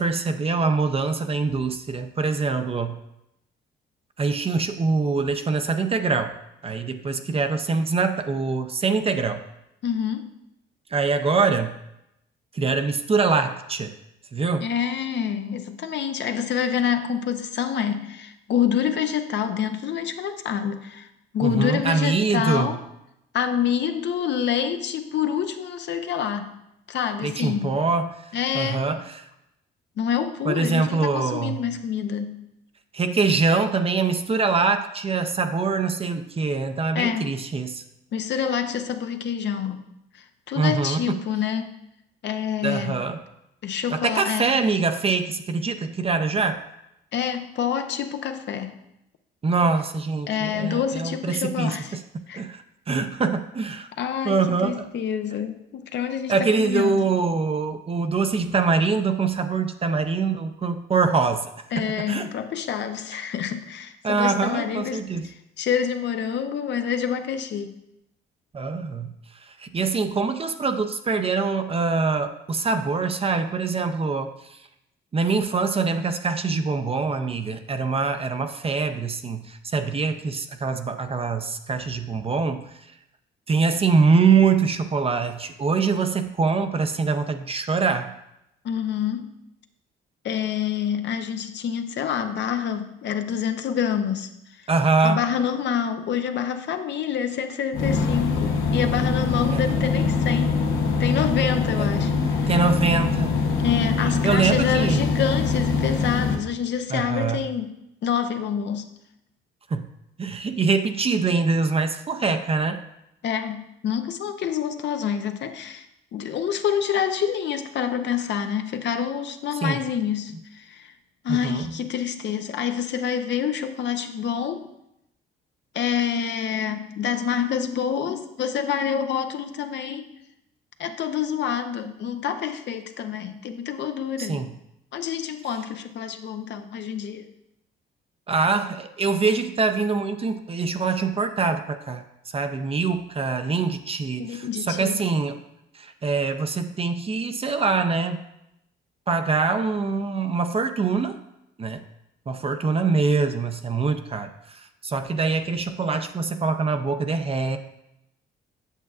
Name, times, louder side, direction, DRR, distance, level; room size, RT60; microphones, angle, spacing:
voice 1, 0.0-3.0 4.2-6.3 6.6-9.4 10.9-11.7 12.5-13.9 14.3-14.7 21.4-22.8 27.2-29.3 30.4-31.6 32.9-37.8 40.6-41.2 42.6-43.2 43.9-46.6 49.4-51.8 52.1-53.9 54.2-54.9 56.3-61.5 62.1-62.3 64.0-65.3 68.5-69.1 69.5-74.6 75.1-82.7 83.5-88.1 94.7-95.2 99.5-99.6 101.8-101.9 102.5-103.3 104.0-105.1 106.9-107.4 109.7-109.9 110.2-112.8 119.6-119.8 121.3-121.8 134.2-134.5 138.3-142.0 142.3-145.4 145.7-148.3 149.1-151.2 151.6-151.8 152.3-157.6, right 4 dB, 30° right, 8 dB, 0.5 m, -24 dB
voice 2, 9.8-10.3 14.6-21.1 21.3-22.8 23.3-26.6 26.9-27.7 28.3-28.8 30.0-32.4 36.9-37.3 38.1-39.8 40.1-41.8 42.2-43.0 43.6-44.6 47.1-48.7 50.3-52.0 52.3-52.4 54.0-57.0 61.7-67.7 88.6-89.3 90.2-94.3 95.0-100.6 101.0-102.5 103.6-107.7 108.0-108.9 113.2-115.9 116.1-120.9 121.2-124.7 125.7-130.1 130.8-134.4 134.9-137.2 144.2-145.0, left 8 dB, 65° left, 8 dB, 0.6 m, -27 dB
sound 1, 97.7-106.3, left 4 dB, 90° left, 1.0 m, -23 dB
8.2 x 7.1 x 2.4 m, 0.83 s
cardioid pair, 90°, 20 cm